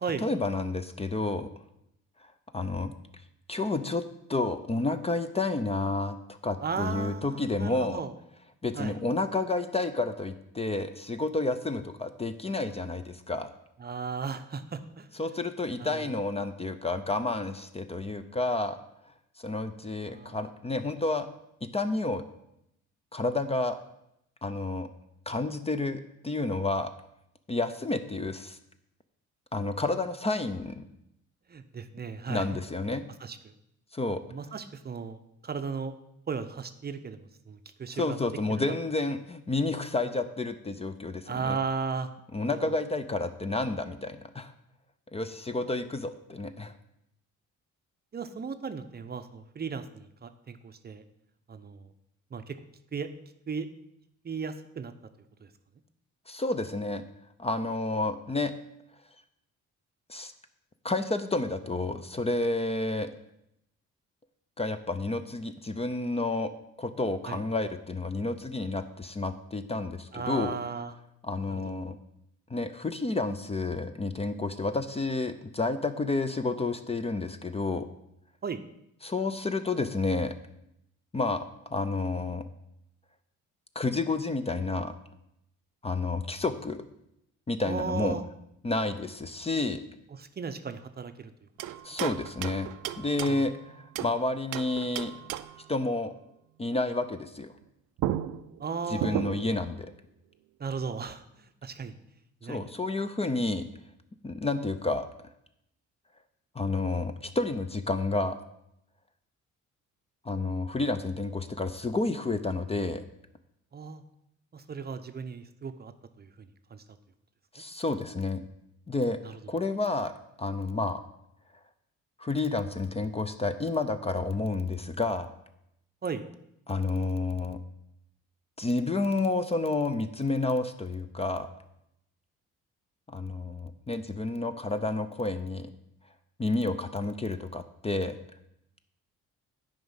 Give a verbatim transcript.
はい。例えばなんですけど、あの、今日ちょっとお腹痛いなとかっていう時ああ、でなるほも、ど。別にはい。お腹が痛いからといって仕事休むとかできないじゃないですか。あそうするとあ、痛いのをなんていうか、我慢してというか、そのうち、かね、本当は痛みを体が、あの、感じてるっていうのは、休めっていう、すあの、体のサインですね、はなんでい。すよね。まさしく。そう。まさしくその、体の声は発しているけども、その聞く習慣がそうそうそう、もうできてなかった。全然耳塞いじゃってるって状況ですよね。ああ、お腹が痛いからってなんだみたいな。よし、仕事行くぞってね。ではそのあたりの点は、そのフリーランスにか転向して、あの、まあ、結構聞くや聞く聞きやすくなったということですかね？そうですね。あの、ね、す会社勤めだと、それがやっぱ二の次自分のことを考はい。えるっていうのが二の次になってしまっていたんですけど、ああ、なるほど。の、ね、フリーランスに転向して、私、在宅で仕事をしているんですけど、はい。そうするとですね、まあ、あの、くじごじみたいな、あの、規則みたいなのあもないですし、あ、お好きな時間に働けるということですか？そうですね。で、周りに人もいないわけですよ。自分のああ、家なんで。なるほど。確かに、いないそう、と。そういう風に、なんていうか、あの、一人の時間が、あの、フリーランスに転向してからすごい増えたので、ああ、ま、それが自分にすごく合ったという風に感じたということですか？そうですね。で、なるほど。これは、あの、まあ、フリーランスに転向した今だから思うんですが、はい。あの、自分をその見つめ直すというか、あの、ね、自分の体の声に耳を傾けるとかって、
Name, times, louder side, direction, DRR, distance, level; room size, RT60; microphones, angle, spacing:
voice 1, 0.2-1.5 2.5-2.9 3.5-4.0 4.3-8.0 8.6-13.5 15.2-18.8 19.4-21.3 21.6-22.2 23.1-23.8 24.4-24.9 25.3-26.9 27.5-28.6 29.5-30.8 32.3-33.0 33.9-34.2 37.9-41.6 42.3-44.5 45.1-46.7 56.3-57.0 57.4-58.5 60.1-60.3 60.8-63.1 64.6-66.5 66.8-70.5 71.2-72.0 72.5-77.9 79.0-80.3 81.1-81.4 81.7-82.4 83.8-84.9 85.8-86.8 87.5-88.2 88.6-89.8 91.8-92.7 93.0-95.1 95.7-96.1 96.6-97.5 98.9-99.9 102.4-103.7 104.2-105.1 106.6-108.4 110.2-113.1 117.5-118.4 118.9-120.1 120.4-121.0 122.2-125.3 126.7-127.6 128.6-131.5 133.1-135.7 136.4-138.2, left 2 dB, 20° left, 10 dB, 0.6 m, -30 dB
voice 2, 6.6-8.1 8.8-9.0 13.8-15.1 15.8-16.1 20.1-20.4 31.5-32.5 33.2-33.5 34.3-36.0 36.3-38.2 38.5-38.6 41.3-42.1 42.5-42.7 48.1-51.0 51.5-51.9 52.3-52.6 52.9-53.1 53.5-53.7 54.2-54.9 55.4-55.5 67.3-67.4 70.1-70.9 71.5-71.7 78.4-78.6 87.6-88.2 90.1-91.3 93.3-93.4 98.6-99.2 100.6-102.0 102.4-102.7 113.7-114.0 114.5-115.9 116.2-116.8 119.2-119.3 126.0-126.2, right 5 dB, 35° right, 8 dB, 0.7 m, -36 dB
sound 1, 91.6-94.2 94.5-95.7 97.6-97.7 98.0-99.6, right 13 dB, 90° right, 0.5 m, -35 dB
9.2 x 5.1 x 5.6 m, 0.80 s
cardioid pair, 90°, 30 cm